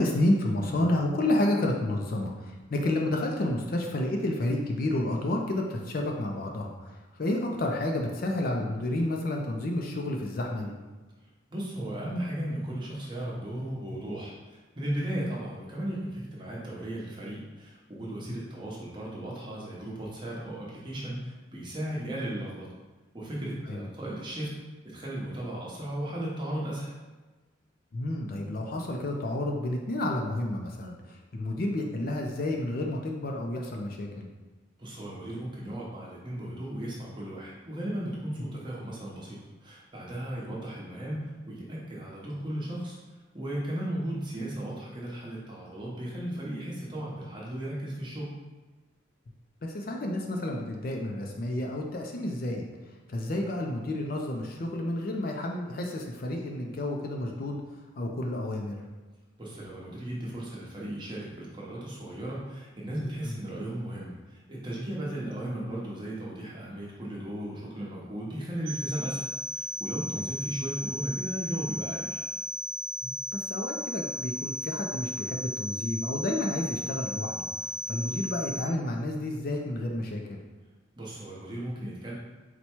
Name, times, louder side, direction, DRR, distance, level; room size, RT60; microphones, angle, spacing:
voice 1, 0.0-6.9 7.2-10.7 23.7-23.9 27.9-34.3 49.6-52.7 53.1-57.6 58.0-58.8 63.2-63.3 70.1-70.3 73.0-77.5 77.9-80.4, left 1 dB, 45° left, 1 dB, 0.4 m, -30 dB
voice 2, 11.5-22.7 23.1-24.5 24.8-26.9 34.8-43.0 43.3-48.3 59.4-69.2 69.5-72.2 81.0-82.1, right 1 dB, 25° right, -5 dB, 0.8 m, -36 dB
sound 1, 68.7-78.7, left 1 dB, 70° right, 0.6 m, -36 dB
4.2 x 2.2 x 4.4 m, 1.2 s
head